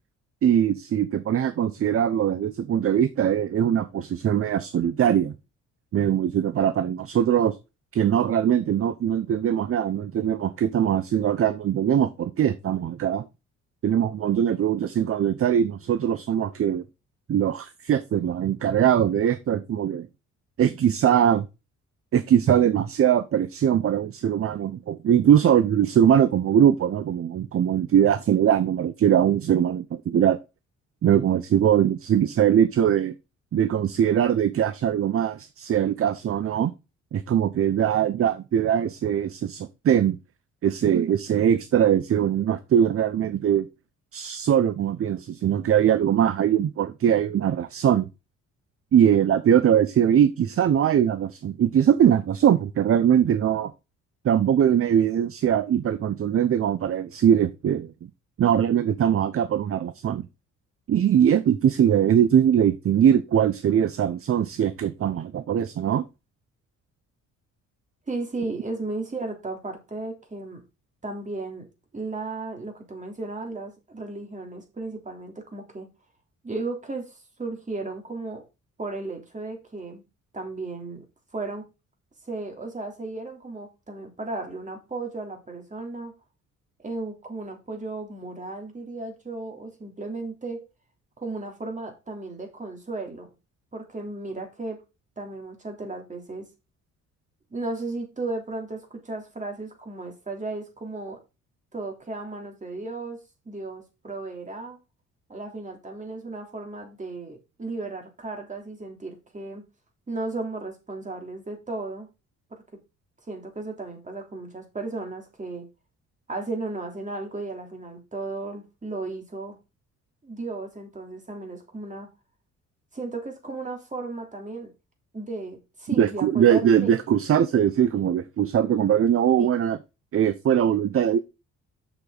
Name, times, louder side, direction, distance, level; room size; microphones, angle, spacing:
voice 1, 0.4-5.3 5.9-7.6 7.9-13.2 13.8-16.8 17.3-20.1 20.6-21.5 22.1-30.4 31.0-33.1 33.5-36.7 37.1-40.2 40.6-43.7 44.1-48.1 48.9-53.7 54.2-57.9 58.4-60.2 60.9-66.0 126.0-129.8 130.1-131.2, right 9 dB, 45° right, 0.7 m, -21 dB
voice 2, 68.1-70.6 71.0-71.7 71.9-75.9 76.4-78.4 78.8-80.0 80.3-81.0 81.3-81.7 82.3-86.1 86.8-90.6 91.2-93.3 93.7-94.8 95.2-96.4 97.5-101.2 101.7-104.8 105.3-109.6 110.1-112.1 112.5-112.6 113.3-115.6 116.3-119.6 120.2-122.1 122.9-124.7 125.1-126.9 129.4-129.5, right 3 dB, 25° right, 3.3 m, -35 dB
6.9 x 6.9 x 3.9 m
cardioid pair, 90°, 30 cm